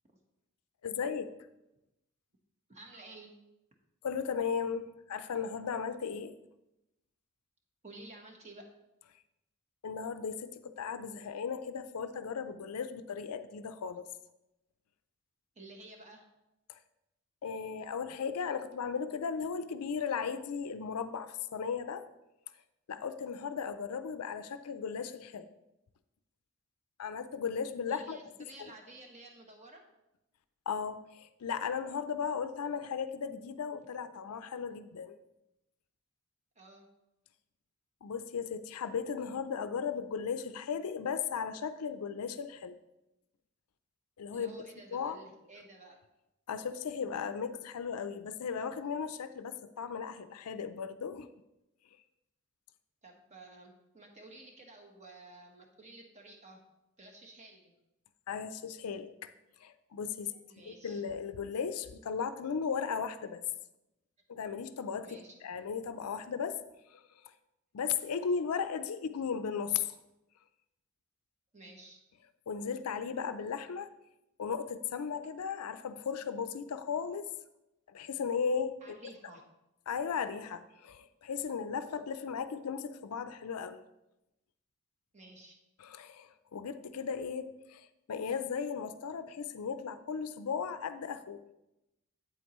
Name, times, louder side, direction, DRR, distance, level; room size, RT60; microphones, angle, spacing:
voice 1, 0.8-1.3 4.0-6.4 9.8-14.1 16.7-16.8 17.4-22.1 22.9-25.5 27.0-28.2 28.6-28.7 30.7-35.1 38.0-42.8 44.2-44.5 44.9-45.2 46.5-51.3 58.3-59.3 59.6-60.3 60.6-63.4 64.3-66.6 66.9-67.0 67.7-69.9 72.5-73.9 74.4-77.3 77.9-79.0 79.9-83.8 85.8-91.4, left 6 dB, 85° left, 12 dB, 0.5 m, -36 dB
voice 2, 2.7-3.3 7.8-8.7 15.5-16.3 27.9-29.8 36.5-36.9 44.3-46.0 53.0-56.6 57.0-57.7 60.2-61.0 65.0-65.3 71.5-72.0 78.8-79.4 85.1-85.6, right 2 dB, 30° right, 2 dB, 1.2 m, -52 dB
8.6 x 7.8 x 3.1 m, 0.92 s
head